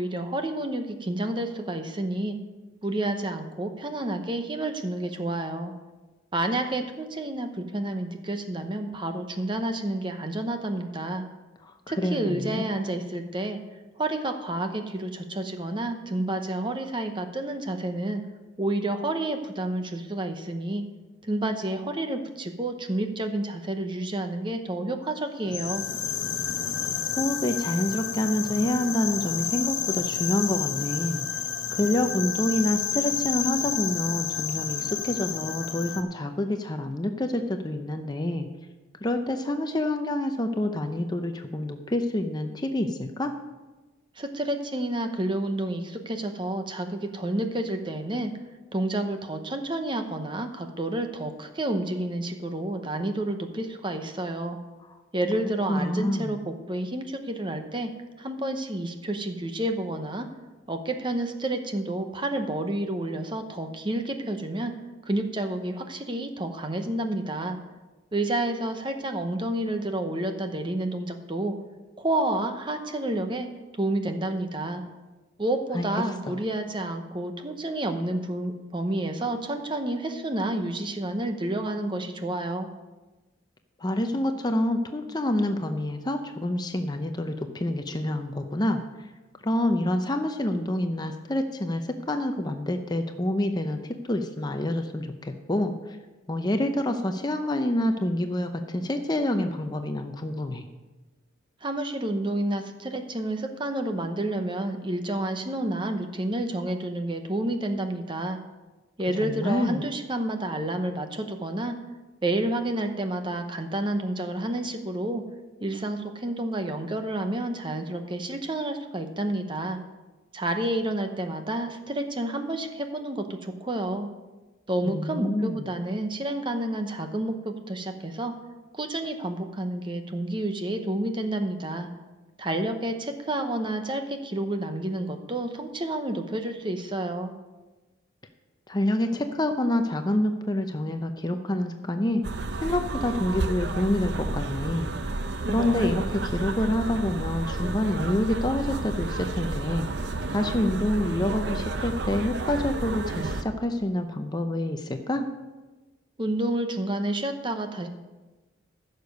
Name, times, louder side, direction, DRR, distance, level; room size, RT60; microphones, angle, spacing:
voice 1, 0.0-2.4 2.8-5.7 6.3-11.3 11.9-13.6 14.0-18.2 18.6-20.8 21.3-25.9 44.2-48.3 48.7-54.6 55.1-57.9 58.2-60.3 60.7-64.7 65.0-67.6 68.1-71.5 72.0-73.5 73.7-74.8 75.4-82.7 101.6-108.4 109.0-111.7 112.2-115.2 115.6-119.8 120.3-124.1 124.7-128.3 128.7-131.9 132.4-137.3 156.2-157.9, right 1 dB, 25° right, 6 dB, 0.8 m, -29 dB
voice 2, 11.6-12.6 27.2-31.2 31.7-38.5 39.0-43.3 55.7-56.4 75.7-75.9 76.3-76.4 83.8-89.1 89.4-96.0 96.3-100.6 109.2-109.8 124.8-125.7 138.7-142.2 142.6-144.9 145.5-149.9 150.3-155.3, left 1 dB, 20° left, 6 dB, 0.6 m, -27 dB
sound 1, 25.5-36.0, left 8 dB, 65° left, 1.1 m, -30 dB
sound 2, 142.2-153.4, right 2 dB, 60° right, 0.7 m, -31 dB
15.0 x 6.7 x 5.3 m, 1.2 s
head